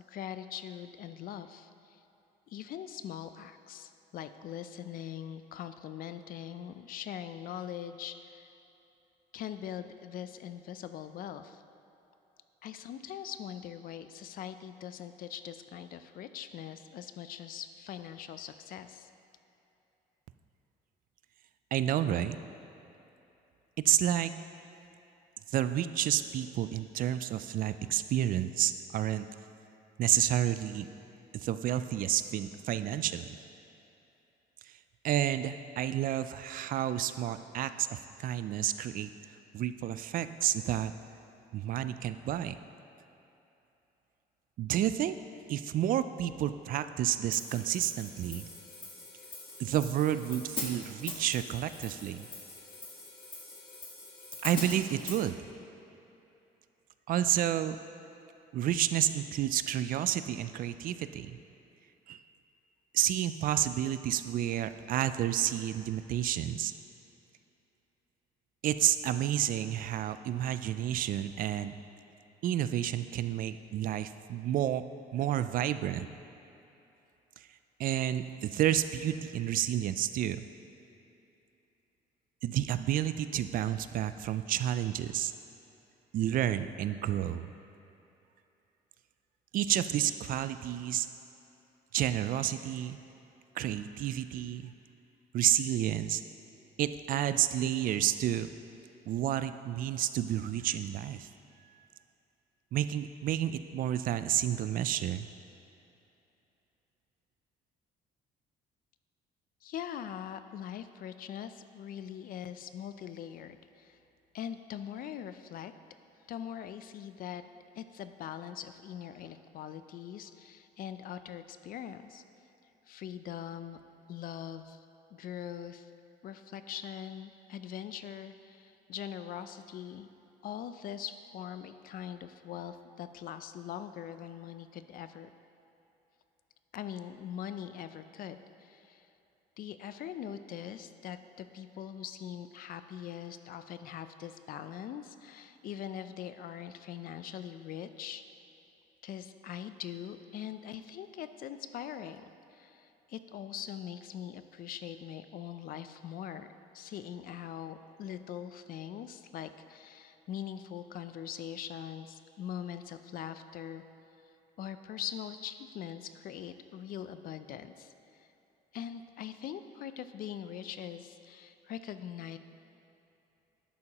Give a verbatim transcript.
gratitude, and love. Even small acts like listening, complimenting, sharing knowledge can build this invisible wealth. I sometimes wonder why society doesn't teach this kind of richness as much as financial success. I know, right? It's like the richest people in terms of life experience aren't necessarily the wealthiest fin- financially. And I love how small acts of kindness create ripple effects that money can't buy. Do you think if more people practice this consistently, the world would feel richer collectively? I believe it would. Also, richness includes curiosity and creativity, seeing possibilities where others see limitations. It's amazing how imagination and innovation can make life more more vibrant. And there's beauty in resilience too. The ability to bounce back from challenges, learn and grow. Each of these qualities, generosity, creativity, resilience, it adds layers to what it means to be rich in life, making, making it more than a single measure. Yeah, life richness really is multi layered. And the more I reflect, the more I see that it's a balance of inner inequalities and outer experience. Freedom, love, growth, reflection, adventure, generosity, all this form a kind of wealth that lasts longer than money could ever, I mean, money ever could. Do you ever notice that the people who seem happiest often have this balance, even if they aren't financially rich? Because I do, and I think it's inspiring. It also makes me appreciate my own life more, seeing how little things like meaningful conversations, moments of laughter, or personal achievements create real abundance. And I think part of being rich is recognizing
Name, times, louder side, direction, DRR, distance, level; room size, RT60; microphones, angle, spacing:
voice 1, 0.1-2.0 2.5-8.5 9.3-11.6 12.6-19.1 109.6-114.0 114.3-115.7 116.3-117.4 117.8-122.2 122.9-123.8 124.1-124.8 125.1-125.9 126.2-130.1 130.4-135.3 136.7-139.1 139.6-148.2 149.0-152.2 152.5-156.5 156.7-163.8 164.6-167.9 168.2-168.3 168.7-172.4, left 10 dB, 60° left, 11 dB, 0.5 m, -42 dB
voice 2, 21.7-22.4 23.8-24.3 25.5-29.3 30.0-30.9 31.3-33.4 34.7-34.8 35.0-39.1 39.5-40.9 41.5-42.6 44.6-45.2 45.5-48.5 49.6-52.3 54.4-55.4 57.1-57.8 58.5-61.4 62.1-62.2 62.9-66.7 68.6-71.7 72.4-74.8 75.1-76.1 77.8-80.4 82.4-85.3 86.1-87.5 89.5-91.1 91.9-93.0 93.6-94.7 95.3-96.2 96.8-98.5 99.1-101.3 102.7-105.3, right 11 dB, 55° right, 12 dB, 0.4 m, -30 dB
Hi-hat, 47.3-55.2, left 3 dB, 30° left, 1.4 m, -43 dB
11.0 x 8.4 x 3.0 m, 3.0 s
cardioid pair, 110°, 17 cm